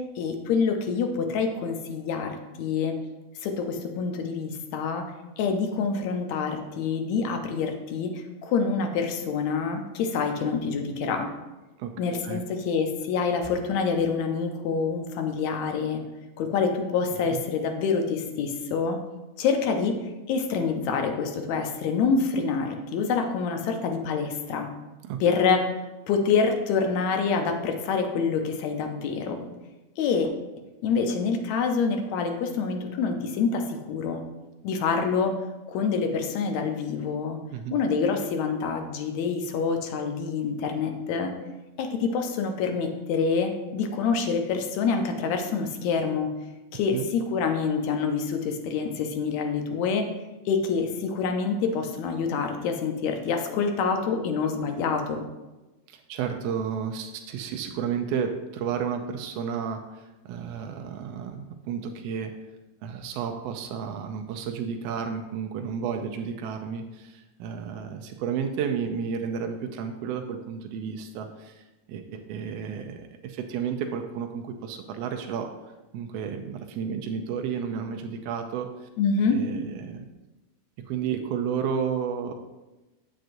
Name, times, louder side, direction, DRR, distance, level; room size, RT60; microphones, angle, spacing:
voice 1, 0.2-3.0 3.4-5.0 5.4-11.3 12.0-16.0 16.4-19.0 19.4-20.0 20.3-24.7 25.2-25.6 26.1-29.5 30.0-30.3 30.8-34.2 34.6-35.3 35.7-37.4 37.7-41.3 41.8-46.3 46.7-50.1 50.5-55.2 79.0-79.4, left 5 dB, 75° left, 5 dB, 2.0 m, -26 dB
voice 2, 55.9-62.3 62.8-71.6 71.9-75.5 75.9-78.7 79.3-80.1 80.9-82.3, right 7 dB, 85° right, 4 dB, 1.4 m, -32 dB
7.8 x 7.5 x 2.6 m, 1.1 s
omnidirectional pair, 3.4 m